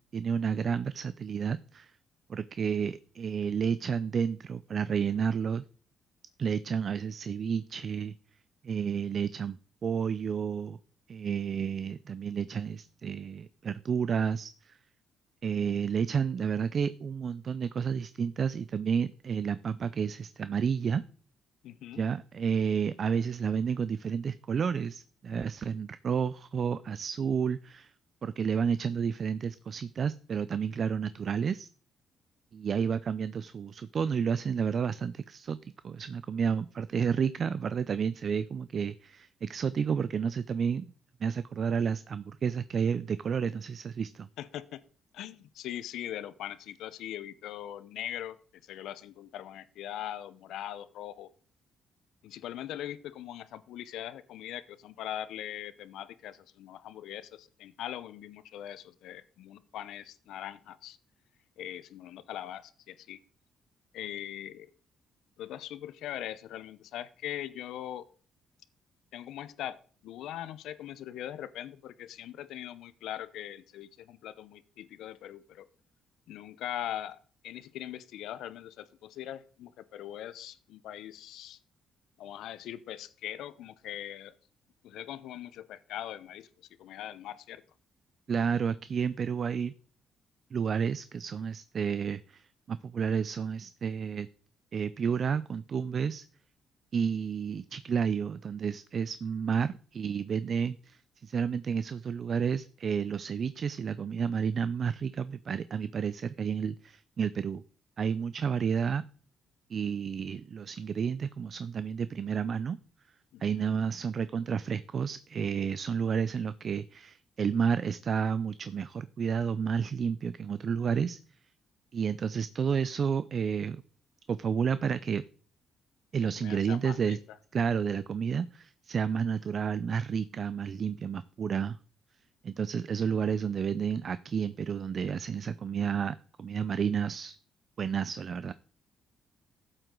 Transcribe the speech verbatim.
tiene una gran versatilidad porque eh, le echan dentro para rellenarlo, le echan a veces ceviche, eh, le echan pollo, eh, también le echan este, verduras, eh, le echan, la verdad que un montón de cosas distintas y también eh, la papa que es este, amarilla, Ujú. ¿ya? Eh, a veces la venden con diferentes colores, la hacen rojo, azul, porque le van echando diferentes cositas, pero también, claro, naturales, y ahí va cambiando su, su tono y lo hacen, la verdad, bastante exótico. Es una comida, aparte de rica, aparte también se ve como que exótico, porque no sé, también me hace acordar a las hamburguesas que hay de colores, no sé si has visto. Sí, sí, de los panecitos así, he visto negros, que sé que lo hacen con carbón activado, morado, rojo. Principalmente lo he visto como en esas publicidades de comida que usan para darle temáticas a sus nuevas hamburguesas. En Halloween vi mucho de esos, de como unos panes naranjas, eh, simulando calabazas y así. Eh, pero está súper chévere eso, realmente. Sabes que yo tengo como esta duda, no sé, que me surgió de repente, porque siempre he tenido muy claro que el ceviche es un plato muy típico de Perú, pero nunca he ni siquiera investigado realmente. O sea, ¿tú consideras como que Perú es un país, vamos a decir, pesquero? Como que ustedes consumen mucho pescado y mariscos y comida del mar, ¿cierto? Claro, aquí en Perú hay lugares que son este, más populares, son este, eh, Piura, Tumbes y Chiclayo, donde es, es mar y venden, sinceramente, en esos dos lugares eh, los ceviches y la comida marina más rica, me pare- a mi parecer, que hay en el, en el Perú. Hay mucha variedad y los ingredientes, como son también de primera mano, ahí nada más son recontra frescos, eh, son lugares en los que el mar está mucho mejor cuidado, más limpio que en otros lugares, y entonces todo eso eh, confabula para que eh, los Comida sea ingredientes más de, rica. claro, de la comida sea más natural, más rica, más limpia, más pura. Entonces esos lugares donde venden aquí en Perú, donde hacen esa comida, comida marina, es buenazo, la verdad.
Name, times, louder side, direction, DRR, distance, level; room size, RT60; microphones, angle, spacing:
voice 1, 0.1-1.9 2.3-5.6 6.4-8.1 8.6-9.6 9.8-10.8 11.1-14.8 15.4-21.0 21.9-27.9 28.2-31.7 32.5-35.6 35.8-40.9 41.2-44.3 88.3-89.7 90.5-94.3 94.7-96.2 96.9-107.6 108.0-109.0 109.7-112.8 113.4-121.2 121.9-123.8 124.3-125.2 126.1-127.2 127.5-131.8 132.4-137.4 137.8-138.5, right 6 dB, 50° right, 15 dB, 0.5 m, -31 dB
voice 2, 21.6-22.0 44.4-44.8 45.1-48.4 48.6-51.3 52.2-61.0 61.6-63.2 63.9-64.7 65.4-68.1 69.1-75.7 76.3-81.6 82.2-84.3 84.8-86.5 86.8-87.6 113.3-113.7 126.2-127.2, left 12 dB, 85° left, 15 dB, 0.8 m, -41 dB
13.5 x 7.9 x 3.8 m, 0.43 s
cardioid pair, 90°, 0 cm